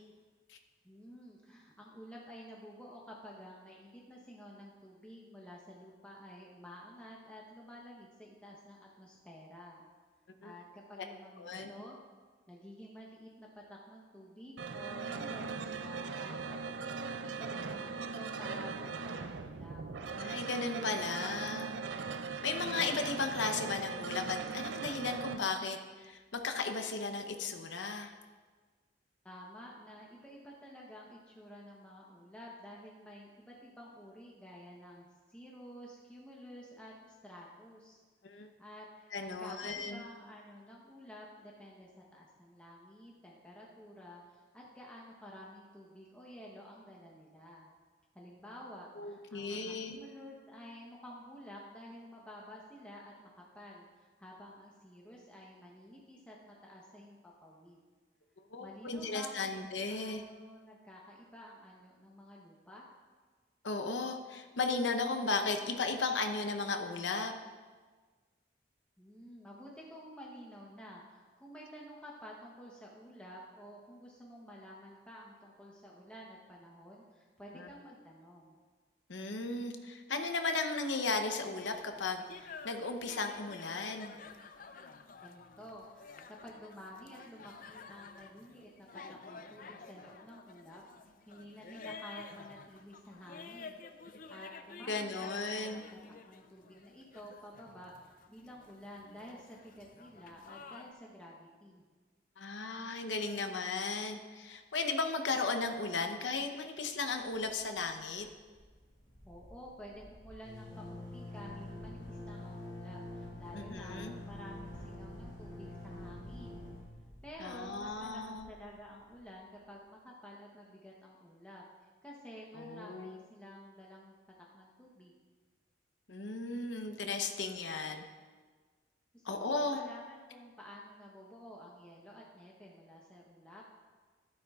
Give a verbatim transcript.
Hmm, ang ulap ay nabubuo kapag ang mainit na singaw ng tubig mula sa lupa ay umaangat at lumalamig sa itaas ng atmosfera. Hmm, At kapag lumamig ito, gano'n. nagiging maliit na patak ng tubig o aerosolite at pinagbibigan ng ilaw para buksan ang ulap. Ay, gano'n pala. May mga iba't ibang klase ba ng ulap at anong dahilan kung bakit magkakaiba sila ng itsura? Tama na iba-iba talaga ang itsura ng mga ulap dahil may iba't ibang uri gaya ng cirrus, cumulus at stratus. Hmm, At nagkakaiba gano'n. ang ano ng ulap depende sa taas ng langit, temperatura, at gaano karaming tubig o yelo ang dala nila. Halimbawa, ang mga Okey. cumulus ay mukhang bulak dahil mababa sila at makapal, habang ang cirrus ay maninipis at mataas sa himpapawid. Oh, Malinaw ba kung interesante. paano nagkakaiba ang anyo ng mga lupa? Oo, malinaw na kung bakit iba-ibang anyo ng mga ulap. Hmm, mabuti kung malinaw na. Kung may tanong ka pa tungkol sa ulap o kung gusto mong malaman pa ang tungkol sa ulan at panahon, pwede kang magtanong. Hmm, ano naman ang nangyayari sa ulap kapag nag-uumpisang umulan? Ganito, kapag dumami at lumaki ang maliliit na patak ng tubig sa loob ng ulap, hindi na nila kayang manatili sa hangin at lumalabas ang Gano'n. patak ng tubig na ito pababa bilang ulan dahil sa bigat nila at dahil sa gravity. Ah, ang galing naman. Puwede bang magkaroon ng ulan kahit manipis lang ang ulap sa langit? Oo, pwedeng umulan ng kaunti kahit manipis lang ang ulap, lalo na kung Mhm. maraming singaw ng tubig sa hangin. Pero mas malakas Ah, talaga ang ulan kapag makapal at mabigat ang ulap, kasi marami oh. silang dalang patak ng tubig. Hmm, interesting 'yan. Gusto mo bang Oo, malaman kung paano nabubuo ang yelo at niyebe mula sa ulap?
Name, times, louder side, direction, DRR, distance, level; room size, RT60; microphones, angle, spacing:
voice 1, 0.8-9.8 10.4-12.0 12.5-19.9 29.2-38.0 38.3-47.7 48.1-53.3 53.5-57.8 58.6-62.9 69.0-78.6 85.2-90.8 91.3-93.8 94.3-101.8 109.2-116.6 117.2-121.6 122.0-124.2 124.5-125.1 129.1-133.6, equal, 5° left, -4 dB, 0.9 m, -51 dB
voice 2, 11.4-11.7 20.2-22.0 22.4-28.1 38.2-38.5 39.1-40.0 49.0-50.0 58.5-60.2 63.6-67.3 77.5-77.7 79.1-84.2 94.9-95.8 102.4-108.3 113.5-114.1 117.4-118.5 122.5-123.2 126.1-128.0 129.2-129.8, left 3 dB, 85° left, 5 dB, 0.8 m, -36 dB
sound 1, 14.6-25.4, right 4 dB, 80° right, 0.5 m, -40 dB
sound 2, 81.6-100.9, left 4 dB, 50° left, 0.5 m, -51 dB
sound 3, 107.3-107.9 108.2-108.3 108.5-119.2, left 1 dB, 25° left, 3.4 m, -47 dB
12.0 x 11.5 x 2.4 m, 1.4 s
head